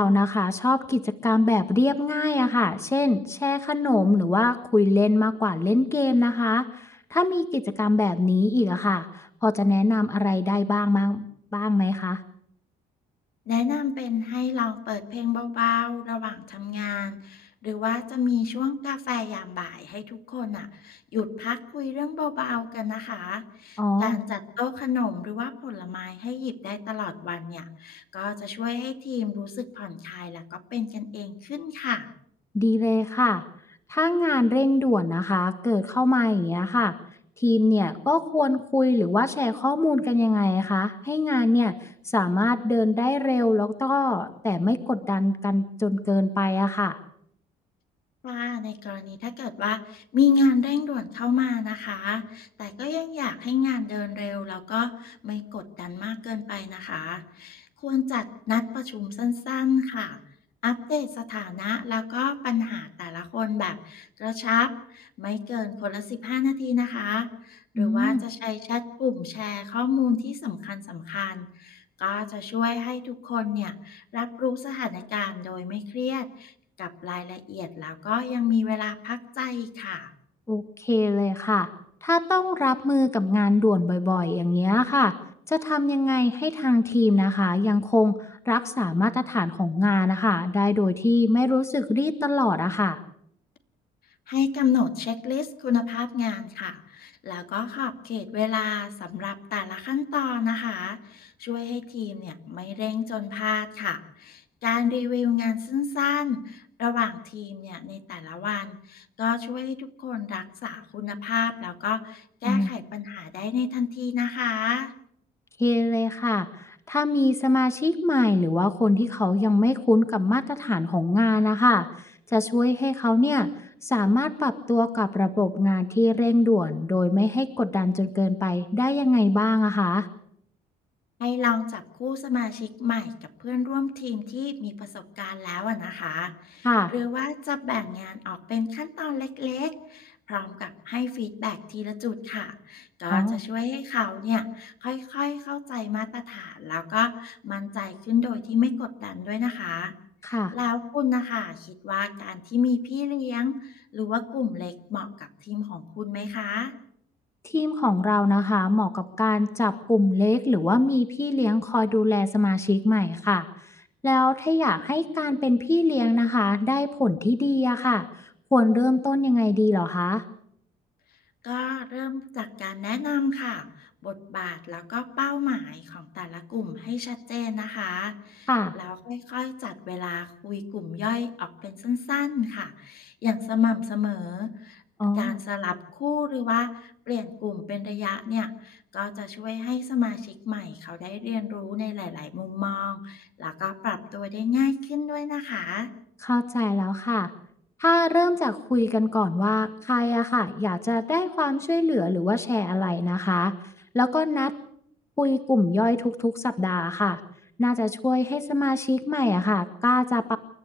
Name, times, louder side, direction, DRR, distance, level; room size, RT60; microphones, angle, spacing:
voice 1, 0.0-11.3 11.5-12.2 23.8-24.2 32.5-33.4 33.9-37.0 37.4-47.0 67.8-68.2 80.5-81.7 82.0-85.1 85.5-93.0 112.4-112.7 115.6-123.5 123.8-130.1 136.6-136.9 143.1-143.4 150.2-150.5 157.4-163.8 164.0-170.2 178.5-178.8 185.0-185.4 196.2-197.3 197.8-203.5 203.9-204.5 205.2-207.2 207.6-210.4, left 2 dB, 15° left, 9 dB, 1.8 m, -23 dB
voice 2, 13.5-32.1 48.2-60.2 60.6-76.5 76.8-80.1 94.3-114.9 131.2-133.1 133.4-149.9 150.3-156.7 171.4-178.5 178.7-184.8 185.2-195.9, left 7 dB, 65° left, 7 dB, 2.5 m, -29 dB
29.0 x 12.5 x 8.3 m, 0.68 s
cardioid pair, 110°, 17 cm